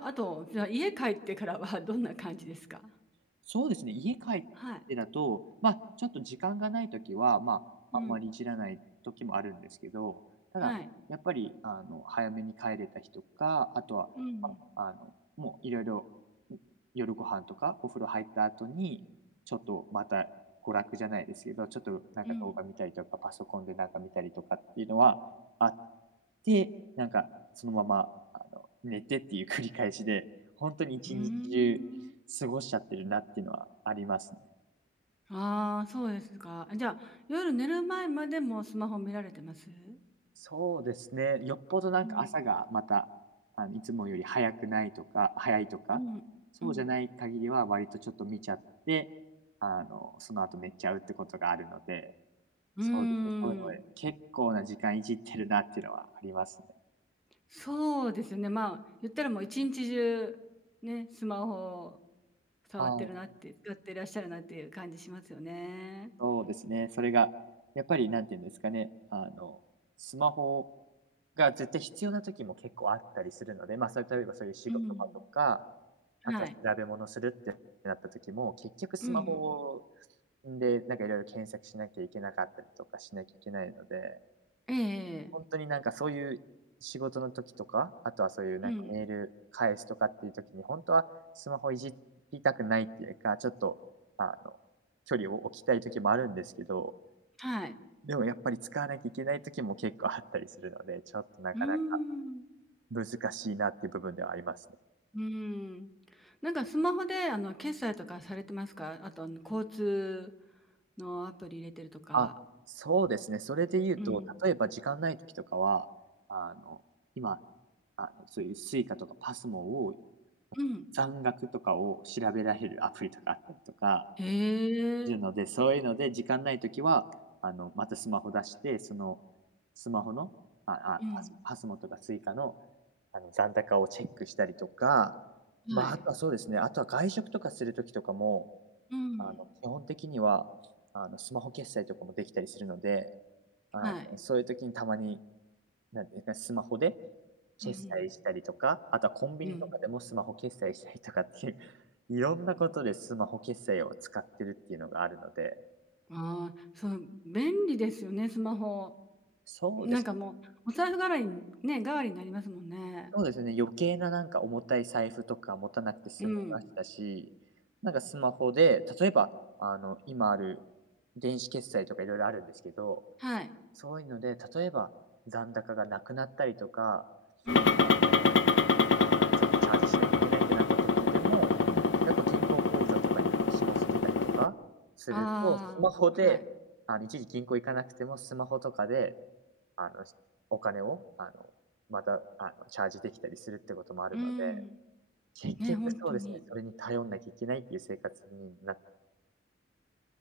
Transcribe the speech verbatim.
あと、じゃあ、家帰ってからはどんな感じですか？そうですね、家帰っはい。てだと、ま、ちょっと時間がない時は、まあ、あんまりうん。いじらない時もあるんですけど、ただ、はい。やっぱり、あの、早めに帰れた日とか、あとは、うん。ま、あの、もういろいろ、ん、夜ご飯とかお風呂入った後に、ちょっとまた娯楽じゃないですけど、ちょっとなんか動画うん。見たりとか、パソコンでなんか見たりとかっていうのはあって、なんかそのまま、あの、寝てっていう繰り返しで、ほんとにいうちにち中ーん。過ごしちゃってるなっていうのはありますね。ああ、そうですか。じゃあ、夜寝る前までもスマホ見られてます？そうですね。よっぽどなんかうん。朝がまた、あの、いつもより早くないとか早いとか、うん、うん。そうじゃない限りは割とちょっと見ちゃって、あの、その後寝ちゃうってことがあるので、うーそうですね、そういうので、ん。結構な時間いじってるなっていうのはありますね。そうですね、まあ、言ったらもう一日中、ね、スマホを触ってるはい。なって、使ってらっしゃるなっていう感じしますよね。そうですね。それがやっぱり何て言うんですかね、あの、スマホが絶対必要な時も結構あったりするので、ま、それ例えばそういう仕う事場とん。か、あとははい。調べ物するってなった時も、結局スマうん。ホでなんか色々検索しなきゃいけなかったりとかしなきゃいけないのでええええ。ほんとになんかそういう仕事の時とか、あとはそういうなんかメーうん。ル返すとかっていう時に、ほんとはスマホいじりたくないっていうか、ちょっと、あの、距離を置きたい時もあるんですけど、はい。でもやっぱり使わなきゃいけない時も結構あったりするので、ちょっとなうーかなかん。難しいなっていう部分ではありますね。うーん。なんかスマホであの、決済とかされてますか？あとあの、交通のアプリ入れてるとか。あ、そうですね。それで言うと、うん。例えば時間ない時とかは、あの、今、あの、そういう Suica とか PASMO をうん。残額とかを調べられるアプリとかあったりとかへえ。いうので、そういうので時間ない時は、あの、またスマホ出して、そのスマホの、ああ、パスうん。PASMO とか Suica の、あの、残高をチェックしたりとか、ま、あとはい。はそうですね、あとは外食とかする時とかも、うあの、ん。基本的には、あの、スマホ決済とかもできたりするので、あの、はい。そういう時にたまに、なんていうか、スマホで決済うん。したりとか、あとはコンビニとかうん。でもスマホ決済したりとかっていう、いろんなことでスマホ決済を使ってるっていうのがあるのでああ、そう、便利ですよね、スマホ。そうですね。なんかもう、お財布がらいにね、代わりになりますもんね。そうですね、余計ななんか重たい財布とか持たなくて済みましたうん。し、なんかスマホで、例えば、あの、今ある電子決済とか色々あるんですけど、はい。そういうので、例えば残高がなくなったりとか、うん。ちょっとチャージしなきゃいけないってなった時でも、やっぱ銀行口座とかに紐付けたりとかすると、スマああ、はホで、い。あの、いちいち銀行行かなくてもスマホとかで、あの、しお金を、あの、また、あの、チャージできたりするってこともあうるので、ん。結ね、ほ局そうですね、んとに。それに頼んなきゃいけないっていう生活にな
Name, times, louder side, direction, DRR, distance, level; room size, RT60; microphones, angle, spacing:
voice 1, 0.0-2.9 4.6-4.8 7.9-8.2 10.6-10.9 14.2-14.6 22.2-22.6 31.1-32.1 35.3-40.0 42.0-42.3 45.9-46.2 46.6-46.9 52.8-53.8 57.5-60.3 60.8-62.0 62.7-66.1 74.7-75.1 76.2-76.5 79.0-79.4 84.7-85.3 88.6-89.0 97.4-97.7 101.5-102.4 105.1-105.9 106.2-110.3 111.0-112.3 114.0-114.3 120.5-120.8 124.2-125.2 131.0-131.3 135.7-135.9 138.9-139.4 143.8-144.1 147.6-148.0 149.4-149.7 156.1-158.9 159.8-160.3 160.7-163.1 166.2-166.6 173.2-173.5 177.5-177.8 185.1-185.8 186.2-186.4 194.1-194.8 195.6-196.4, equal, ahead, 7 dB, 1.1 m, -35 dB
voice 2, 3.5-4.4 4.9-7.6 7.9-8.8 9.0-10.2 10.5-10.7 11.1-12.9 13.4-14.1 14.4-15.1 15.4-16.0 16.5-16.6 16.9-19.0 19.5-20.3 20.6-25.2 25.6-25.7 26.5-26.7 27.0-27.3 27.6-28.1 28.3-30.2 30.6-31.8 32.3-34.3 40.4-43.0 43.6-46.0 46.6-48.6 48.9-49.1 49.6-52.1 52.9-53.1 53.4-56.5 62.7-63.1 66.2-67.3 67.8-69.6 70.0-70.6 71.4-74.7 75.0-75.1 75.4-75.6 76.4-77.6 77.8-78.0 78.3-79.8 80.4-82.5 82.9-84.2 85.3-86.4 86.8-87.9 88.2-89.3 89.5-91.0 91.4-91.9 92.3-93.8 94.2-94.5 95.1-96.9 98.0-101.8 102.9-104.6 112.1-112.3 112.8-115.9 116.3-116.8 117.2-117.4 118.0-118.1 118.4-119.9 121.0-123.4 123.8-124.0 125.0-127.0 127.4-129.2 129.8-130.3 130.7-132.5 133.1-135.1 135.7-138.5 139.2-139.3 139.6-140.5 140.9-143.1 143.7-145.2 145.9-146.9 147.6-149.6 149.8-151.7 152.1-155.5 159.5-159.9 163.1-167.3 167.8-169.3 169.6-170.6 171.2-173.0 173.8-174.9 175.3-177.0 177.8-178.3 179.0-181.5 182.1-184.5 185.1-186.4 186.9-189.1 189.8-190.0 190.5-191.3 191.9-194.6 195.4-195.8 196.0-198.0 198.3-198.8, right 5 dB, 75° right, 13 dB, 0.6 m, -32 dB
sound 1, 177.5-184.5, left 4 dB, 80° left, 0.7 m, -26 dB
29.0 x 10.0 x 9.3 m, 1.0 s
head